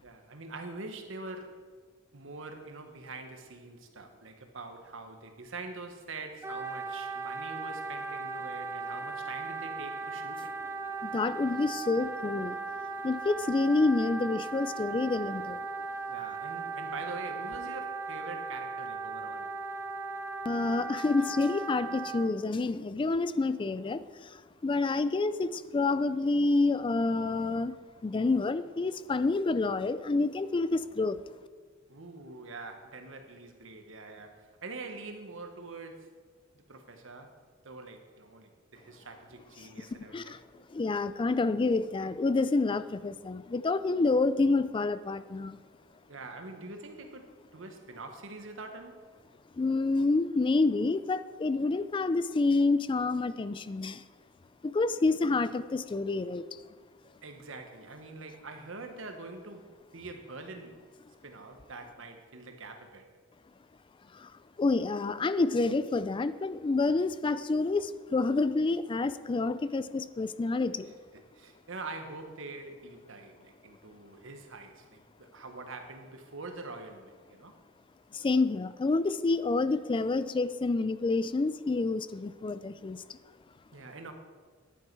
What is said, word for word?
Yeah, I mean, I wish they were more, you know, behind the scenes stuff, like about how they designed those sets, how much money was spent into it, and how much time did they take to shoot it. That would be so cool. Netflix really nailed the visual storytelling though. Yeah, and and by the way, who was your favorite character, like overall? Uh, it's really hard to choose. I mean, everyone is my favorite, but I guess it's probably uh, Denver. He is funny but loyal, and you can feel his growth. Ooh, yeah, Denver is great. Yeah, yeah. I think I lean more towards the professor, though, like you know, like the, his strategic genius and everything. Yeah, I can't argue with that. Who doesn't love Professor? Without him, the whole thing will fall apart now. Yeah, I mean, do you think they could do a spin-off series without him? Hmm, maybe, but it wouldn't have the same charm or tension because he's the heart of the story, right? Exactly. I mean, like I heard they're going to be a Berlin spin-off that might fill the gap a bit. Oh yeah, I'm excited for that, but Berlin's backstory is probably as chaotic as his personality. You know, I hope they deep dive like into his heights, like the, how what happened before the royal wedding. You know. Same here. I want to see all the clever tricks and manipulations he used before the haste. Yeah, I know.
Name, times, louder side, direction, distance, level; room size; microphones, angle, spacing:
voice 1, 0.0-1.7 2.1-10.5 16.1-19.6 31.9-36.3 36.5-37.4 37.6-40.4 46.1-49.0 57.2-60.8 61.2-63.2 70.8-77.6 83.7-84.1, right 3 dB, 70° right, 1.2 m, -44 dB
Wind instrument woodwind instrument, 6.4-22.3, right 4 dB, 15° right, 0.6 m, -37 dB
voice 2, 11.0-12.6 13.0-15.6 20.5-27.7 28.0-31.2 40.1-40.4 40.7-45.6 49.6-54.0 54.6-56.4 64.1-64.3 64.6-70.9 78.1-83.0, left 3 dB, 25° left, 0.3 m, -28 dB
10.5 x 9.4 x 4.7 m
head